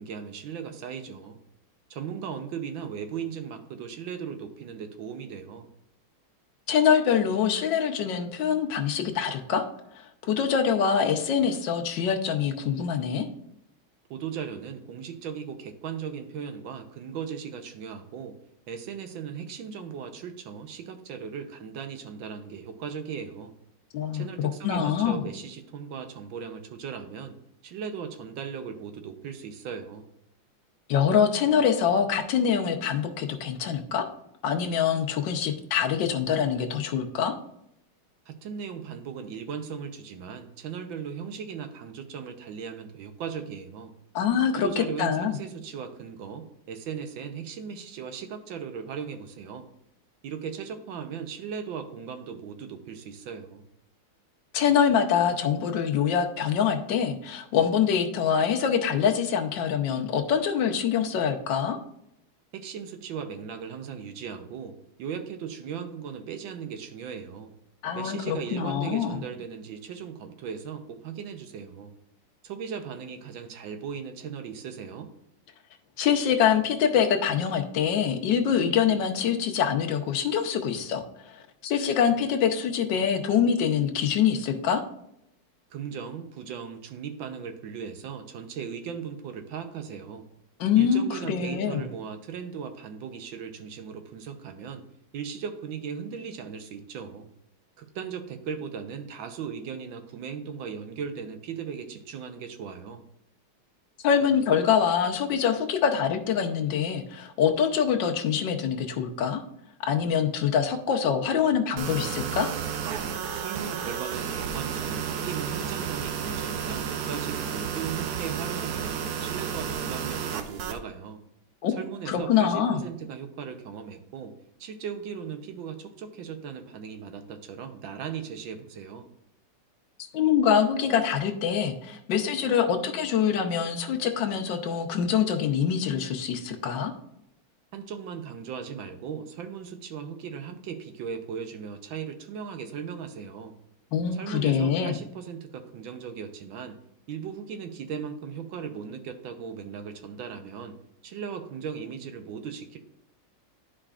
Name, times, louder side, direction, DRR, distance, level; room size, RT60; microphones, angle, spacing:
voice 1, 0.0-1.4 1.9-5.7 14.1-18.3 18.7-23.5 24.1-27.4 27.6-30.1 38.3-43.9 44.5-49.7 50.2-53.6 62.5-67.5 67.9-71.9 72.4-75.1 85.7-90.3 90.8-94.8 95.1-97.3 97.8-103.0 113.3-121.2 121.7-129.1 137.7-143.5 144.1-146.7 147.1-150.8 151.0-152.8, right 7 dB, 70° right, 7 dB, 1.4 m, -37 dB
voice 2, 6.7-9.6 9.9-13.2 23.9-25.2 30.9-34.0 34.4-37.3 44.1-45.4 54.5-61.8 67.8-69.2 76.0-84.8 90.6-91.8 104.0-109.4 109.9-112.5 121.6-121.8 122.1-122.8 130.1-136.9 143.9-144.9, left 7 dB, 65° left, 4 dB, 1.3 m, -25 dB
sound 1, 111.8-120.8, right 7 dB, 90° right, 0.8 m, -32 dB
11.5 x 4.9 x 2.4 m, 0.79 s
omnidirectional pair, 2.4 m